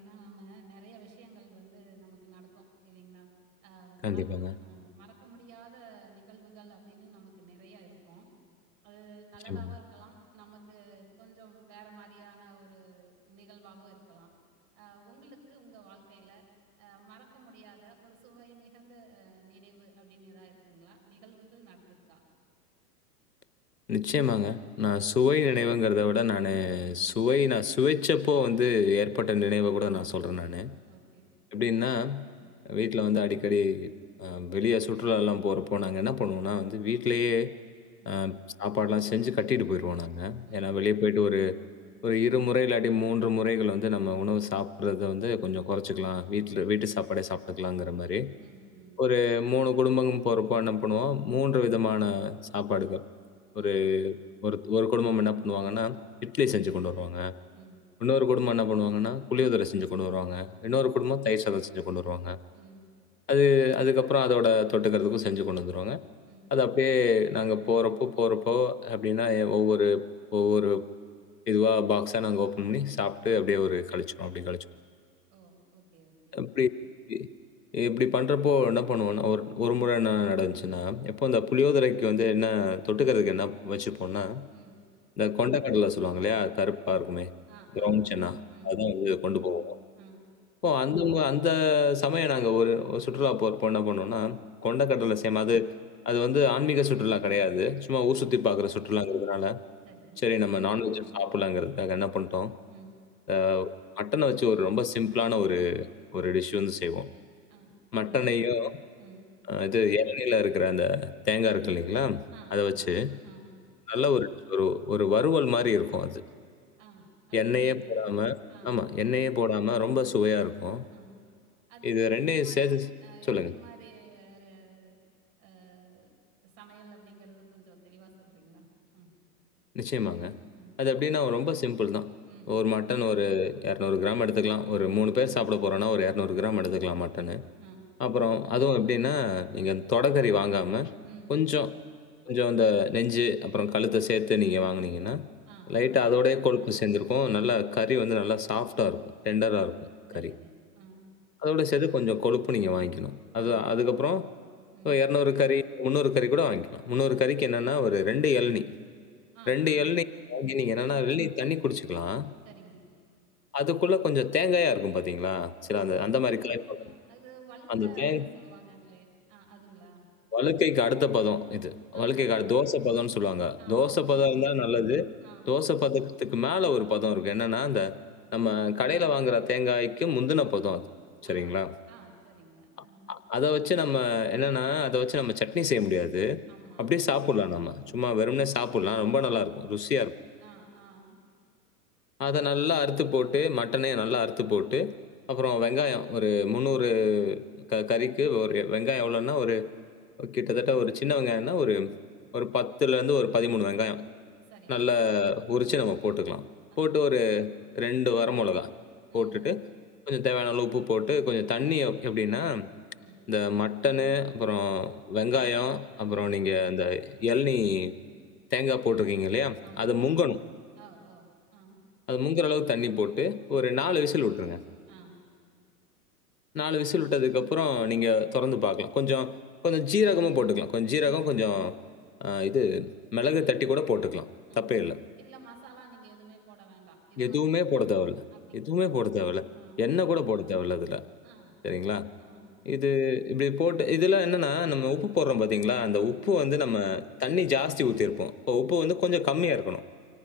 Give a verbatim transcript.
தான் நாம நிறைய விஷயங்கள் வந்து நமக்கு நடக்கும் இல்லைங்களா? அ மறக்க கண்டிப்பாங்க. மறக்க முடியாத நிகழ்வுகள் அப்படின்னு நமக்கு நிறைய இருக்கும். அது நல்லதாவும் நிச்சயமாங்க. இருக்கலாம். நமக்கு கொஞ்சம் வேற மாரியான ஒரு நிகழ்வாவும் இருக்கலாம். அ உங்களுக்கு உங்க வாழ்க்கையில அ மறக்க முடியாத ஒரு சுவை மிகுந்த அ நினைவு அப்படின்னு ஏதாவது இருக்குங்களா? நிகழ்வுகள் நடந்திருக்கா? நிச்சயமாங்க. நான் சுவை நினைவுங்கிறத விட நானு சுவை நான் சுவைச்சப்போ வந்து ஏற்பட்ட நினைவ கூட நான் சொல்றேன் நானு. ஓகே. எப்படின்னா, வீட்ல வந்து அடிக்கடி அ வெளிய சுற்றுலாலாம் போறப்போ நாங்க என்ன பண்ணுவோம்னா வந்து வீட்லயே அ சாப்பாடுலாம் செஞ்சு கட்டிட்டு போயிருவோம் நாங்க. ஏன்னா வெளிய போயிட்டு ஒரு ஒரு இரண்டு முறை இல்லாட்டி மூன்று முறைகள் வந்து நம்ம உணவு சாப்பிடுறத வந்து கொஞ்சம் குறைச்சுக்கலாம். வீட்ல வீட்டு சாப்பாடே சாப்பிட்டுக்கலாங்கிற மாரி. ம், ம். ஒரு மூன்று குடும்பம் போறப்போ என்ன பண்ணுவோம், மூன்று விதமான சாப்பாடுகள். ஒரு ஒரு ஒரு குடும்பம் என்ன பண்ணுவாங்கன்னா, இட்லி செஞ்சு கொண்டு வருவாங்க. ம், இன்னொரு குடும்பம் என்ன பண்ணுவாங்கன்னா, புளியோதரை செஞ்சு கொண்டு வருவாங்க. இன்னொரு ம், குடும்பம் தயிர் சாதம் செஞ்சு கொண்டு வருவாங்க. ம், அது அதுக்கப்புறம் அதோட தொட்டுக்கிறதுக்கும் செஞ்சு கொண்டு வந்துருவாங்க. ம், அது அப்படியே நாங்க போறப்போ போறப்போ அப்படின்னா ஒவ்வொரு ஒவ்வொரு இதுவா பாக்ஸா நாங்க ஓப்பன் பண்ணி சாப்ட்டு அப்படியே ஒரு கழிச்சுருவோம். அப்படி கழிச்சுருவோம். ஓ! Okay, okay. அப்படி இப்படி பண்றப்போ என்ன பண்ணுவோம்னா, ஒரு ஒரு முறை என்ன நடந்துச்சுன்னா, எப்போ இந்த புளியோதரைக்கு வந்து என்ன தொட்டுக்கிறதுக்கு என்ன வச்சுப்போம்னா, ம். இந்த கொண்ட கடல சொல்லுவாங்க இல்லையா? கருப்பா இருக்குமே, ஆ, ஆ. ப்ரவுன் சன்னா. ம், அதான் வந்து கொண்டு போவோம். ஆ. இப்போ அந்த ம அந்த சமயம் நாங்க ஒரு ஒரு சுற்றுலா போறப்போ என்ன பண்ணோம்னா, கொண்ட கடல சேம் அது அது வந்து ஆன்மீக சுற்றுலா கிடையாது. சும்மா ஊர் சுத்தி பார்க்குற சுற்றுலாங்கிறதுனால, சரி. சரி நம்ம நான்வெஜ் சாப்பிடலாங்கிறதுக்காக என்ன பண்ணிட்டோம், ம். அ மட்டன வச்சு ஒரு ரொம்ப சிம்பிளான ஒரு ஒரு டிஷ் வந்து செய்வோம். ஆ. மட்டனையும் ம். அ இது இளநீல இருக்கிற அந்த தேங்கா இருக்கு இல்லைங்களா? ஆ, அத ஆ, வச்சு ஆ, நல்ல ஒரு ஒரு ஒரு வறுவல் மாரி இருக்கும் அது. ஆ. அது எண்ணெயே போடாம ஆ, ஆமா. எண்ணெயே போடாம ரொம்ப சுவையா இருக்கும். ஆ. அது இது எந்த ரெண்டையும் மாரி சேர்த்து அ சொல்லுங்க. எந்த மாரி அ சமையல் அப்படிங்கிறது கொஞ்சம் தெளிவா சொல்றீங்களா? ம், நிச்சயமாங்க. ம், அது எப்படின்னா ரொம்ப சிம்பிள் தான். ம், ஒரு மட்டன் ஒரு இருநூறு கிராம் எடுத்துக்கலாம். ஒரு மூன்று பேர் சாப்பிட போறோம்னா, ஒரு இருநூறு கிராம் எடுத்துக்கலாம் மட்டனு. ஆ, அப்புறம் அதுவும் எப்படின்னா, நீங்க தொடக்கறி வாங்காம, ம், கொஞ்சம் கொஞ்சம் அந்த நெஞ்சு, அப்புறம் கழுத்த சேர்த்து நீங்க வாங்குனீங்கன்னா, ஆ. லைட்டா அதோடயே கொழுப்பு சேர்ந்திருக்கும். நல்லா கறி வந்து நல்லா சாஃப்ட்டா இருக்கும். டெண்டரா இருக்கும் கறி. சரிங்க. ஆ. அதோட சேர்த்து கொஞ்சம் கொழுப்பு நீங்க வாங்கிக்கணும். அது ம், அதுக்கப்புறம் ம். இருநூறு கறி, முந்நூறு கறி கூட வாங்கிக்கலாம். முந்நூறு கறிக்கு என்னன்னா, ஒரு இரண்டு இளநீ. ஆ, இரண்டு ஆ. இளநீ வாங்கி நீங்க என்னன்னா, இளநீ தண்ணி குடிச்சுக்கலாம். சரிங்க. அதுக்குள்ள கொஞ்சம் தேங்காயா இருக்கும் பார்த்தீங்களா? சில அந்த அந்த மாரி காய்ப்பதம். அது வழுக்க அந்த தேங் சொல்லுவாங்களே! ஆ, அதுங்களா? வழுக்கைக்கு அடுத்த பதம் இது. ஆ, வழுக்கைக்கு அடு தோசை பதம்ன்னு சொல்லுவாங்க. ஆ, தோசை பதம் இருந்தா நல்லது. ஆ. தோசை பதத்துக்கு மேல ஒரு பதம் இருக்கு. என்னன்னா, அந்த நம்ம கடையில வாங்குற தேங்காய்க்கு முந்தின பதம் அது. ஆ, சரிங்களா? ஆ, சரிங்க. அ அத வச்சு நம்ம என்னன்னா, அத வச்சு நம்ம சட்னி செய்ய முடியாது. ஆமா. அப்படியே சாப்பிடலாம் நம்ம. சும்மா வெறுமனே சாப்பிடலாம். ரொம்ப நல்லாருக்கும். ருசியா இருக்கும். ஆ, ஆ. அத நல்லா அறுத்து போட்டு, மட்டனையும் நல்லா அறுத்து போட்டு, அப்புறம் வெங்காயம் ஒரு முந்நூறு க கறிக்கு ஒரு வெங்காயம் எவ்வளோன்னா, ஒரு கிட்டத்தட்ட ஒரு சின்ன வெங்காயம்னா, ஒரு ஒரு பத்திலிருந்து ஒரு பதிமூன்று வெங்காயம். சரிங்க. நல்லா உரிச்சு நம்ம போட்டுக்கலாம். ஆ, போட்டு ஒரு இரண்டு வரமொளகா ம், போட்டுட்டு, கொஞ்சம் தேவையான அளவு உப்பு போட்டு, கொஞ்சம் தண்ணி எப் எப்படின்னா, ம். இந்த மட்டனு, அப்புறம் வெங்காயம், அப்புறம் நீங்க அந்த இளநீ தேங்கா போட்டிருக்கீங்க இல்லையா? அது ஆமாங்க. முங்கணும். ஓ, ஓ! ஆ, அது முங்குற அளவுக்கு தண்ணி போட்டு, ஒரு நான்கு விசில் விட்டுருங்க. ஆ. நான்கு விசில் விட்டதுக்கப்புறம் நீங்க தொறந்து பார்க்கலாம். கொஞ்சம் கொஞ்சம் ஜீரகமும் போட்டுக்கலாம். கொஞ்சம் ஜீரகம், கொஞ்சம் அ இது மிளகு தட்டி கூட போட்டுக்கலாம். ம். தப்பே இல்ல. இல்ல மசாலா நீங்க எதுவுமே போட வேண்டாம். இது எதுவுமே மட்டும் போட தேவையில்ல. எதுவுமே அப்படிங்களா? போட தேவையில்ல. ஆ, எண்ணெய் கூட போட தேவையில்ல அதுல. ஆ, சரிங்களா? ஆ. இது இப்படி போட்டு இதுல என்னன்னா, நம்ம உப்பு போடுறோம் பார்த்தீங்களா? அந்த உப்பு வந்து நம்ம தண்ணி ஜாஸ்தி ஊத்தியிருப்போம். இப்போ உப்பு வந்து கொஞ்சம் கம்மியா இருக்கணும்.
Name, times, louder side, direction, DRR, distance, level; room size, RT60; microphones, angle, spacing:
voice 1, 0.0-3.3 3.6-4.2 4.6-8.3 8.8-14.3 14.7-16.4 16.8-22.2 24.8-25.0 30.9-31.3 32.4-32.5 38.0-38.2 40.5-40.8 48.4-49.0 53.5-54.0 57.5-57.8 60.7-61.0 62.5-62.9 66.2-66.5 75.3-76.4 84.5-84.8 86.8-87.1 87.5-88.1 88.5-88.8 89.9-90.2 98.0-98.3 99.8-100.2 102.7-103.0 107.5-108.4 109.0-109.3 112.3-112.9 113.2-113.5 116.8-117.8 118.5-118.8 120.9-121.2 121.7-122.1 122.4-125.0 125.4-126.1 126.4-129.1 130.5-130.8 132.3-132.5 137.6-137.9 141.0-141.4 145.4-146.0 150.1-151.1 153.3-153.7 154.7-155.0 159.3-159.9 160.5-160.7 162.4-162.9 165.7-166.1 166.8-170.0 171.9-172.3 173.6-174.4 175.2-175.6 181.2-181.6 181.9-183.1 186.5-186.9 190.4-191.2 204.4-204.9 206.7-207.1 209.1-209.5 212.9-213.2 216.0-216.3 218.9-219.0 219.6-220.1 220.8-221.8 223.6-224.0 224.9-225.2 234.5-234.8 235.2-237.4 237.8-238.0 238.3-238.9 239.5-240.0 241.2-241.5 242.2-242.6 245.9-246.4, right 4 dB, 40° right, 1 dB, 5.1 m, -53 dB
voice 2, 4.0-4.5 9.5-9.6 23.9-30.8 31.5-32.3 32.7-33.9 34.2-37.5 38.1-41.6 42.0-48.3 49.0-53.0 53.5-54.2 54.4-56.0 56.2-57.3 58.0-62.4 63.3-66.0 66.5-70.9 71.5-74.6 76.3-76.7 77.1-77.3 77.7-84.5 85.2-87.3 87.8-88.4 88.6-89.8 90.6-95.7 96.1-99.6 100.2-102.5 103.3-105.9 106.1-107.1 107.9-108.7 109.5-112.2 112.5-113.2 113.9-116.2 117.3-118.4 118.6-120.8 121.8-122.9 123.3-123.5 129.7-130.4 130.8-132.1 132.5-137.4 138.0-140.9 141.3-141.7 142.3-145.3 145.7-149.8 150.1-150.3 151.4-154.3 154.8-158.7 159.5-160.0 160.3-162.3 163.5-166.9 167.7-168.3 170.3-175.1 175.5-178.0 178.3-180.8 181.3-181.7 183.1-186.4 186.8-190.1 192.2-194.9 195.3-197.4 197.7-199.7 200.2-201.9 202.3-204.1 204.7-206.5 206.8-208.7 209.1-209.6 210.1-212.7 213.3-217.9 218.5-220.4 222.1-224.6 226.5-229.4 229.6-231.8 232.2-234.3 234.6-235.0 237.2-238.2 238.5-239.5 239.8-241.0 241.6-242.1 242.7-249.8, left 6 dB, 85° left, 16 dB, 1.0 m, -26 dB
28.0 x 25.0 x 5.8 m, 2.2 s
figure-of-eight pair, 105°, 47 cm